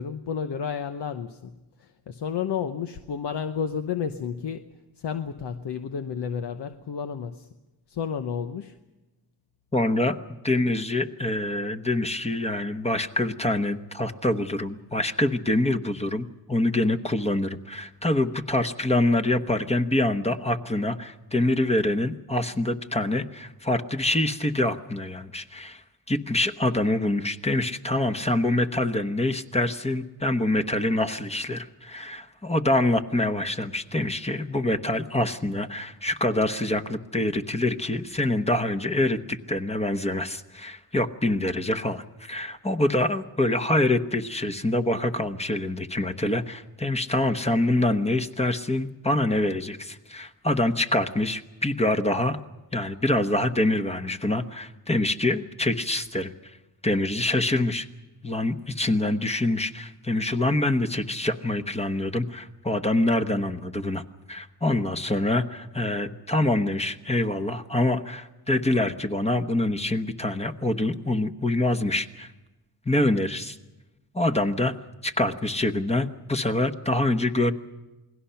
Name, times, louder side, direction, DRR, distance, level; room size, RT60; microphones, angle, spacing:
voice 1, 0.0-1.5 1.8-4.7 5.0-7.5 7.9-8.8, left 7 dB, 80° left, 8 dB, 1.1 m, -31 dB
voice 2, 9.7-10.2 10.4-52.4 52.7-56.3 56.8-57.9 58.2-64.0 64.3-72.3 72.8-73.6 74.1-74.7 75.0-77.5, left 1 dB, 15° left, 7 dB, 1.0 m, -25 dB
29.0 x 20.5 x 5.8 m, 1.1 s
wide cardioid pair, 125°, 40 cm